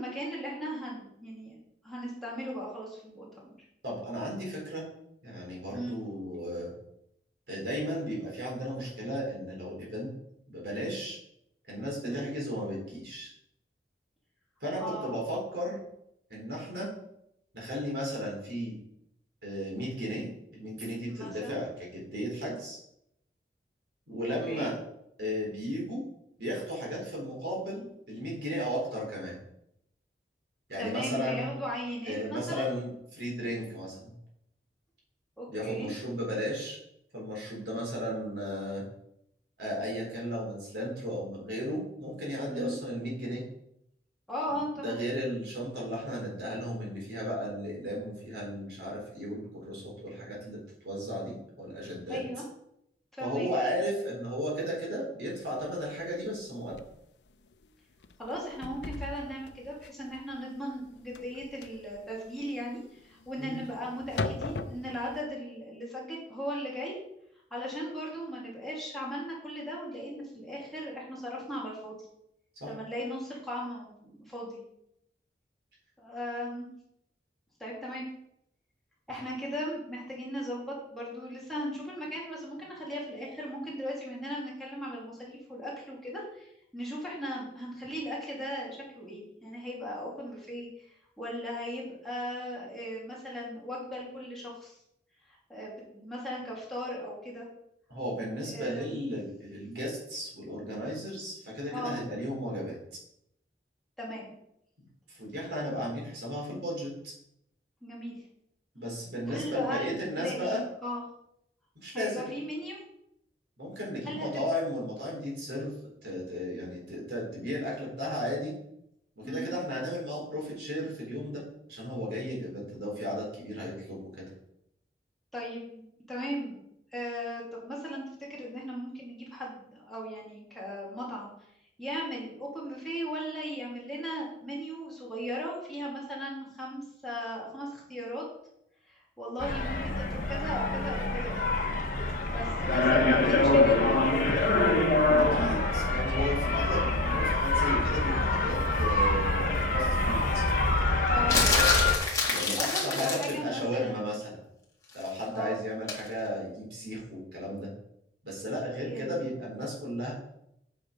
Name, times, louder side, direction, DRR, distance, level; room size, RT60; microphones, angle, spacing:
voice 1, 0.0-1.6 1.8-3.5 5.7-6.0 12.0-12.2 14.7-15.1 21.1-21.6 24.5-24.7 30.8-32.8 35.4-35.9 42.5-42.8 44.3-45.0 52.1-52.4 53.2-53.5 58.2-67.0 67.5-72.0 72.7-74.6 76.0-76.7 77.6-78.1 79.1-94.8 95.3-97.5 98.5-99.0 101.7-102.0 104.0-104.3 107.8-108.2 109.3-110.6 110.8-111.0 111.9-112.8 114.0-114.4 119.2-119.5 125.3-126.6 126.9-131.3 131.8-138.2 138.8-141.5 142.3-144.6 151.1-151.4 152.5-154.1 155.3-155.6 158.8-159.2, equal, ahead, -6 dB, 2.6 m, -37 dB
voice 2, 3.8-4.9 5.2-6.7 7.5-10.1 10.5-11.2 11.7-13.3 14.6-15.8 16.3-16.9 17.5-18.8 19.4-20.3 20.5-22.8 24.1-24.7 25.2-26.0 26.4-29.4 30.7-31.5 32.0-34.1 35.5-36.8 37.1-38.8 39.6-43.4 44.8-50.6 50.8-52.2 53.2-56.8 63.4-63.6 72.6-72.7 97.9-103.0 105.1-107.1 108.7-110.6 111.8-112.3 113.6-118.5 119.2-124.3 142.5-143.2 145.2-150.4 152.3-154.4 154.9-157.7 158.2-160.1, equal, 70° right, -3 dB, 3.9 m, -35 dB
sound 1, 55.6-55.7 56.2-56.3 56.7-56.9 57.3-57.7 58.0-65.2, left 3 dB, 85° left, 0.6 m, -39 dB
sound 2, 139.4-152.0, left 2 dB, 50° left, 1.3 m, -25 dB
sound 3, 151.3-153.4 155.9-156.1, left 3 dB, 20° left, 1.9 m, -27 dB
8.5 x 5.9 x 5.2 m, 0.78 s
head